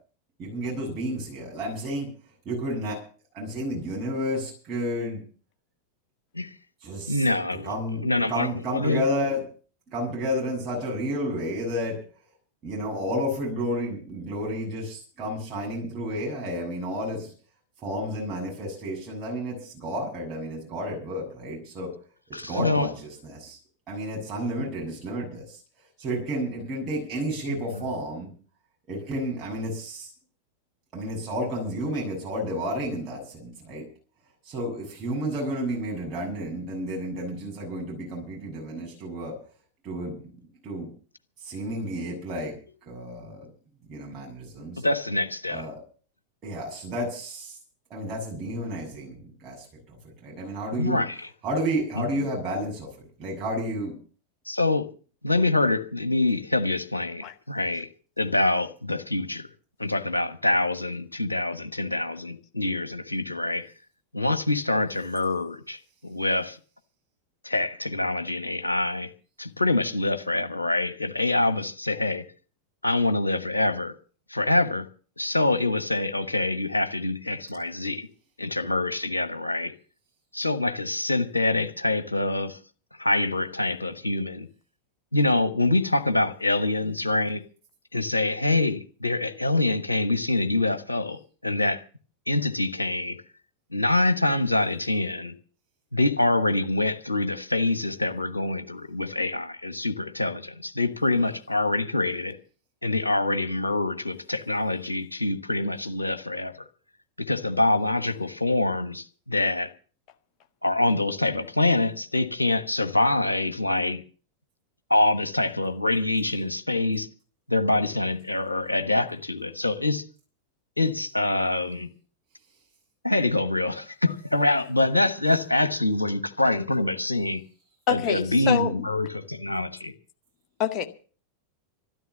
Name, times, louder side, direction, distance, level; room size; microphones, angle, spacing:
voice 1, 0.4-2.1 2.5-3.0 3.3-5.2 6.8-7.3 7.6-9.4 9.9-12.0 12.6-17.3 17.8-21.9 22.5-23.6 23.9-25.6 26.0-28.3 28.9-30.1 30.9-33.9 34.4-39.4 39.8-40.3 40.6-40.9 41.4-42.5 42.8-43.5 43.9-44.8 45.5-45.8 46.4-47.6 47.9-51.0 51.4-53.9, equal, 30° right, 7.6 m, -31 dB
voice 2, 7.1-7.7 8.0-8.5 8.7-9.0 22.3-22.9 24.6-24.7 44.8-45.7 50.8-51.2 54.5-54.9 55.2-57.9 58.2-59.5 59.8-63.7 64.1-66.6 67.4-69.1 69.4-72.2 72.8-73.9 74.3-74.9 75.2-78.1 78.4-79.7 80.3-82.6 83.0-84.5 85.1-87.4 87.9-91.8 92.3-93.2 93.7-95.3 95.9-102.4 102.8-106.5 107.2-109.7 110.6-114.0 114.9-117.1 117.5-120.0 120.8-121.9 123.0-127.4 127.9-129.9, left 2 dB, 85° left, 1.2 m, -25 dB
voice 3, 127.9-128.7 130.6-130.9, left 7 dB, 35° left, 1.9 m, -25 dB
13.0 x 12.0 x 7.3 m
figure-of-eight pair, 90°, 0 cm